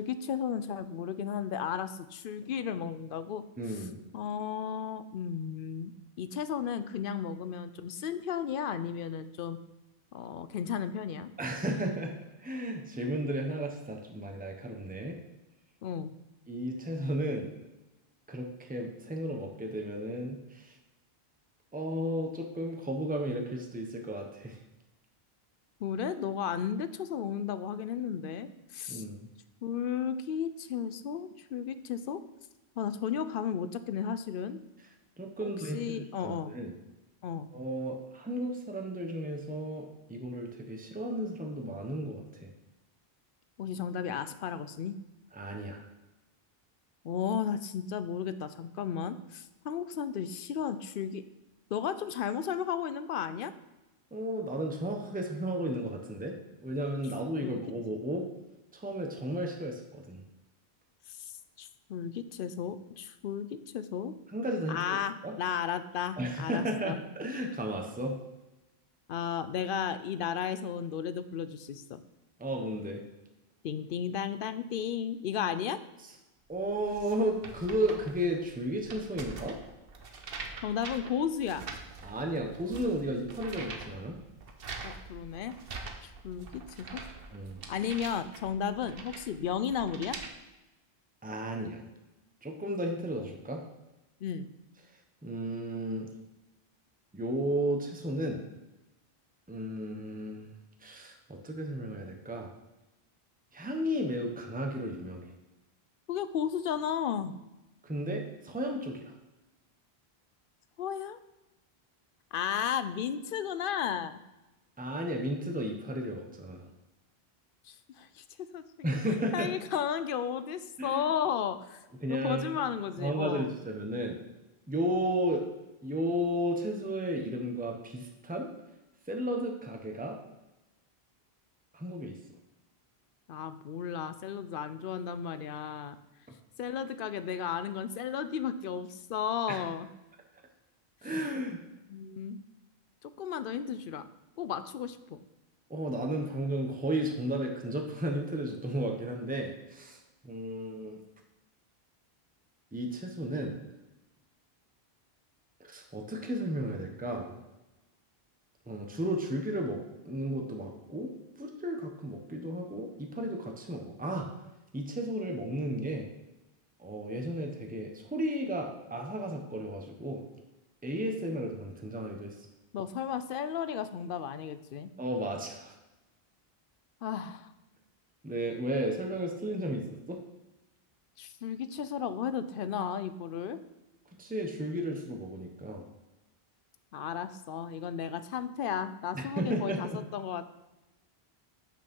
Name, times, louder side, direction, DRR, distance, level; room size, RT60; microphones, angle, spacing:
voice 1, 0.0-3.4 4.1-9.6 10.1-11.3 15.8-16.2 25.8-29.0 29.6-32.2 32.8-34.6 35.4-36.5 37.2-37.5 43.6-45.0 47.0-51.2 51.7-53.5 57.4-57.6 61.2-61.3 61.6-64.2 64.7-67.0 69.1-72.0 73.6-75.8 80.6-81.6 84.8-85.5 86.0-87.0 87.7-90.2 94.2-94.5 106.1-107.4 110.8-111.2 112.3-114.2 117.7-118.2 118.5-118.9 119.3-123.6 133.3-136.0 136.6-139.9 141.9-142.4 143.0-144.1 144.4-145.2 172.7-174.9 177.0-177.5 181.2-183.6 186.9-190.5, left 8 dB, 65° left, 12 dB, 0.7 m, -34 dB
voice 2, 3.6-4.0 11.4-12.1 12.4-15.2 16.5-17.5 18.3-20.7 21.7-24.6 28.9-29.3 35.2-35.8 36.2-36.7 37.5-42.5 45.3-45.8 54.1-58.3 58.7-60.2 64.3-65.0 65.2-65.4 66.2-68.2 72.4-73.0 76.5-79.6 82.0-84.2 87.3-87.7 91.2-91.8 92.4-93.6 95.2-96.1 97.1-98.5 99.5-100.5 100.8-102.5 103.5-105.3 107.8-109.1 114.8-116.7 118.8-119.5 120.8-121.0 122.0-122.5 123.0-124.2 124.7-125.4 125.8-128.5 129.1-130.2 131.7-132.2 139.5-139.6 141.0-141.6 145.7-151.0 152.7-153.6 155.7-157.3 158.7-159.8 160.0-161.1 161.4-164.3 164.7-166.1 166.8-170.2 170.8-172.5 175.0-175.8 178.2-180.2 184.2-185.8 189.1-190.0, equal, 10° right, 2 dB, 0.9 m, -34 dB
sound 1, 76.5-90.3, right 4 dB, 65° right, 1.1 m, -45 dB
6.9 x 6.4 x 5.3 m, 0.98 s
omnidirectional pair, 1.0 m